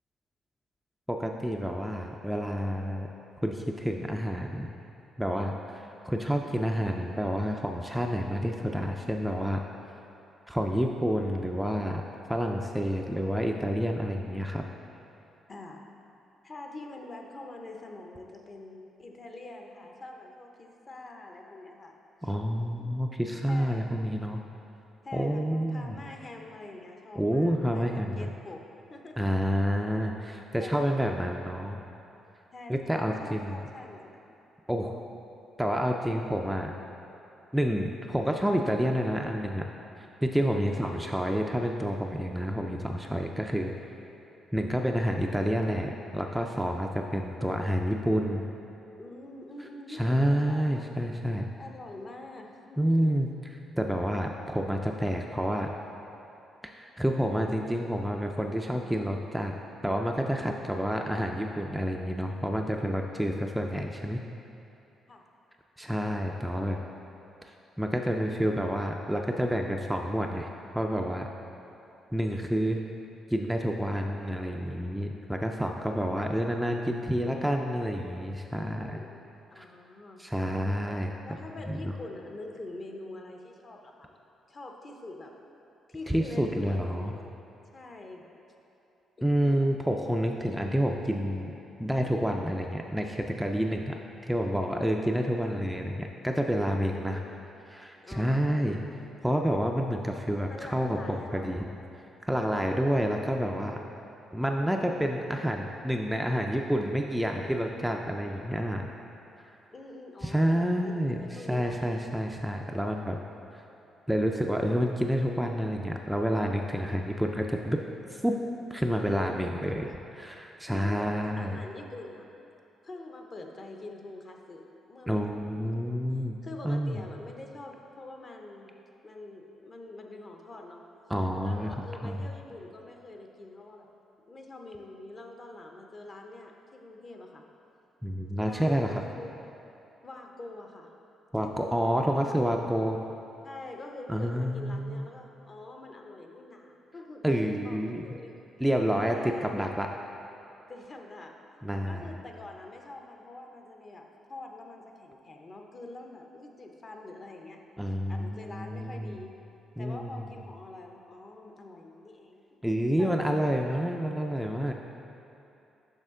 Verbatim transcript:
ปกติแบบว่าเวลาคุณคิดถึงอาหารแบบว่าคุณชอบกินอาหารแบบว่าของชาติไหนมากที่สุดอะเช่นแบบว่าของญี่ปุ่นหรือว่าฝรั่งเศสหรือว่าอิตาเลียนอะไรอย่างเงี้ยครับอ่าถ้าที่มันแวบเข้ามาในสมองเลยจะเป็นอิตาเลียนค่ะชอบแบบพวกพิซซ่าอะไรพวกเนี้ยค่ะอ๋อพิซซ่าใช่อะไรพวกนี้เนาะใช่โอ้แบบพวกพาม่าแฮมอะไรอย่างเงี้ยชอบโอ้มากพาไม่แฮม สปาเกตโก อ่าแต่ชอบเป็นใช่แบบนั้นเนาะใช่เฮ้ยแต่เอาจริงชอบชอบชาติไหนโอ้แต่ว่าเอาจริงผมอ่ะหนึ่งผมก็ชอบอิตาเลียนเลยนะอันหนึ่งอ่ะจริงๆผมมีสองช้อยถ้าเป็นตัวผมเองนะผมมีสองช้อยก็คือหนึ่งก็เป็นอาหารอิตาเลียนแหละแล้วก็สองอาจจะเป็นตัวอาหารญี่ปุ่นอืมอืมอืมใช่ญี่ปุ่นชอบใช่ใช่อร่อยมากอืมแต่แบบว่าผมอาจจะแปลกเพราะว่า คือผมอะจริงๆผมอะเป็นคนที่ชอบกินรสจัดแต่ว่ามันก็จะขัดกับว่าอาหารญี่ปุ่นอะไรอย่างนี้เนาะเพราะมันจะเป็นรสจืดซะส่วนใหญ่ใช่ไหมค่ะใช่แต่ว่าแบบมันก็จะเป็นฟีลแบบว่าเราก็จะแบ่งเป็นสองหมวดไงเพราะแบบว่าหนึ่งคือกินได้ทุกวันอะไรอย่างนี้แล้วก็สองก็แบบว่าเออนานๆกินทีละกันอะไรอย่างนี้ใช่อ๋อใช่แต่แล้วถ้าเป็นญี่ปุ่นอ่ะนึกถึงเมนูอะไรที่ชอบเหรอคะชอบที่สุดแบบที่ที่สุขึ้นในหัดเลยเหรอ วเลยใช่อืมผมคงนึกถึงอันที่ผมกินได้ทุกวันอะไรเงี้ยในแคตตากรีหนึ่งอะที่ผมบอกว่าเออกินได้ทุกวันเลยอะไรเงี้ยก็จะเป็นราเมงนะอ๋อใช่เพราะว่าแบบว่ามันเหมือนกับฟิลแบบมันหลากเข้ากับผหลายเนาะมพอดีหลากหลายด้วยแล้วก็แบบว่ามันน่าจะเป็นอาหารหนึ่งในอาหารญี่ปุ่นไม่กี่อย่างที่รสจัดอะไรอย่างเงี้ยอืมอืมอ๋อใช่ใช่จริงอันนี้ก็ใช่ใช่จริงใช่ใช่แล้วมันแบบเลยรู้สึกว่าเออมันกินได้ทุกวันอะไรเงี้ยแล้วเวลานึกถึงอาหารญี่ปุ่นก็จะบึ๊บฟุ๊บขึ้นมาเป็นราเมงเลย ใช่จริงๆอาหารญี่ปุ่นอะเพิ่งมาเปิดใจกินทงคัตสึเมื่อโอ้ไม่นานนี้คือปอ่ากติอะแบบไม่ได้ชอบเพราะว่ามันมันมันมันเป็นของทอดเนาะอ๋อแล้วเป็นของทอแบบเออไปเที่ยวดญี่ปุ่นก็ไม่เคยได้กินเพราะว่าแบบไม่ชอบเมนูนี้แล้วตอนหลังมาเจอร้านเนี้ยที่กรุงเทพอะค่ะอืมร้านร้านชื่ออะไรล่ะครับ ก็คือวาโกะค่ะที่วาโกอ๋อโทมัตสึวาโกใช่ก็คืออ่เพิ่งมากินร้านาเนี้ยแล้วก็อ๋อมันอร่อยนี่นาก็คือเก็เลยชอบออเลย เรียบร้อยติดกับดักละตีกับดักนาก็คือแต่ก่อนนะไม่ชอบมันเพราะว่ามันจะมีแบบทอดแล้วมันจะแข็งแข็งเนาะกลืนแล้วแบบอุ้ยติดฟันหรืออะไรอย่างเงี้ยอ่อาจจะเจอาร้านไม่ค่อยดีอืแต่ว่าพอกินของมอร่อยแล้วอ๋อมันอร่อยอย่างนี้นี่เองเอ้ยชอบมันอร่อยมากมันอร่อยมาก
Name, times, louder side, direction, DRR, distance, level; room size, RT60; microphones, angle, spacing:
voice 1, 1.1-3.1 3.4-4.7 5.2-9.6 10.5-12.0 12.3-14.6 22.2-24.4 25.1-26.0 27.2-28.3 29.2-31.8 32.7-33.6 34.7-34.9 35.6-36.7 37.5-39.7 40.0-43.7 44.5-48.4 49.9-51.4 52.8-53.3 53.8-55.7 56.6-59.5 59.8-64.2 65.8-66.8 67.4-70.5 70.7-71.3 72.1-72.8 73.3-79.0 79.6-79.7 80.2-81.1 81.7-81.8 86.1-87.1 89.2-91.5 91.8-94.0 94.2-97.2 97.7-98.8 99.2-101.7 102.2-103.8 104.3-108.9 110.2-113.2 114.1-117.8 118.1-118.4 118.7-119.9 120.2-121.6 125.1-126.4 126.6-127.0 131.1-131.7 132.0-132.2 138.0-139.0 141.3-143.0 144.1-145.1 147.2-148.1 148.6-149.9 151.6-152.1 157.8-159.2 159.8-160.2 162.6-164.7, equal, 5° right, 2 dB, 0.3 m, -29 dB
voice 2, 15.5-15.8 16.4-21.9 22.2-22.3 23.5-24.1 25.0-28.6 28.9-29.3 30.6-31.0 32.5-34.3 40.8-41.0 49.0-50.9 51.6-53.1 65.1-65.2 78.7-79.2 79.5-80.2 80.9-84.2 84.5-85.3 85.9-87.3 87.7-88.2 89.4-89.6 96.8-97.4 98.0-98.8 100.5-101.5 109.7-112.1 118.9-119.7 120.7-122.2 122.8-125.8 126.4-128.7 129.0-130.8 131.4-133.9 134.3-137.4 138.4-139.3 140.0-140.9 141.4-141.5 143.4-148.3 148.9-149.7 150.7-151.4 151.9-159.4 159.8-162.4 163.0-163.3, left 2 dB, 35° left, 2 dB, 0.7 m, -45 dB
6.5 x 5.7 x 3.7 m, 2.8 s
cardioid pair, 90°, 0 cm